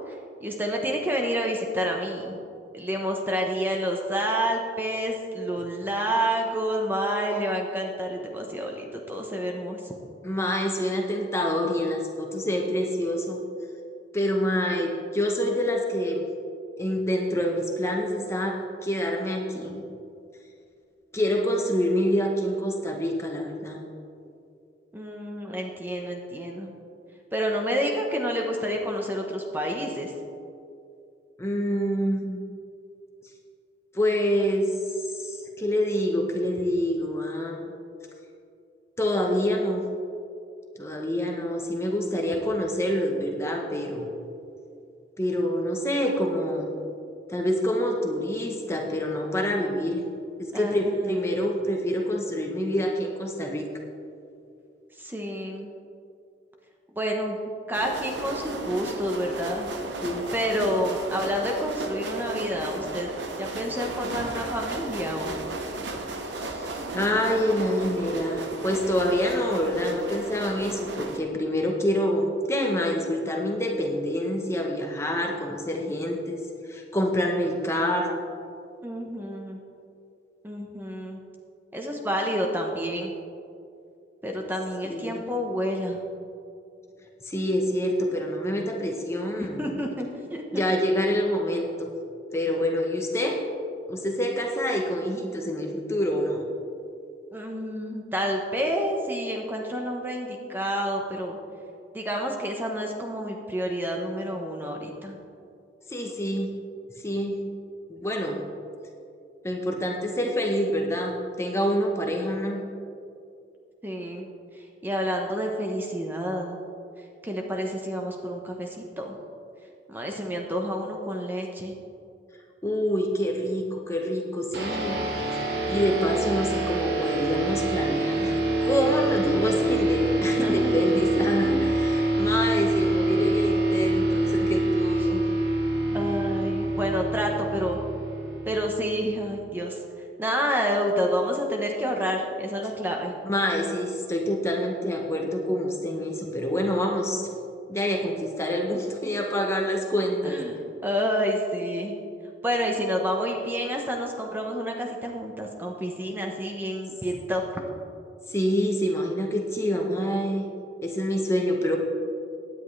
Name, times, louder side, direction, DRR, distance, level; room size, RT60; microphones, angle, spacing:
voice 1, 0.1-2.4 2.7-9.9 24.9-26.7 27.3-30.1 50.5-51.1 55.0-55.7 56.9-59.7 60.3-63.1 63.4-65.3 78.8-79.6 80.4-81.2 81.7-83.1 84.2-86.0 89.4-90.7 97.3-101.4 101.9-105.2 113.8-114.3 114.5-116.6 117.2-119.2 119.9-121.8 130.4-130.7 135.0-135.1 135.9-137.8 138.5-139.8 140.2-143.1 150.2-150.5 150.8-151.9 152.4-157.4, equal, 10° right, 1 dB, 1.0 m, -29 dB
voice 2, 10.2-13.4 14.1-16.2 16.8-19.8 21.1-23.8 31.4-32.4 33.9-37.6 39.0-39.8 40.8-44.1 45.2-46.7 47.3-50.0 50.4-53.7 60.0-60.3 66.3-78.2 84.8-85.2 87.2-89.7 90.5-91.9 92.3-93.4 93.9-96.4 105.9-106.5 107.0-107.4 107.9-108.4 109.4-112.6 122.6-125.0 125.3-125.4 125.7-135.2 143.2-147.3 147.7-150.4 158.3-160.5 160.8-161.8, equal, 15° left, 1 dB, 0.9 m, -26 dB
sound 1, 57.7-71.2, right 2 dB, 85° right, 1.0 m, -35 dB
sound 2, 124.5-139.3, right 1 dB, 65° right, 1.6 m, -26 dB
16.5 x 9.9 x 3.3 m, 2.5 s
head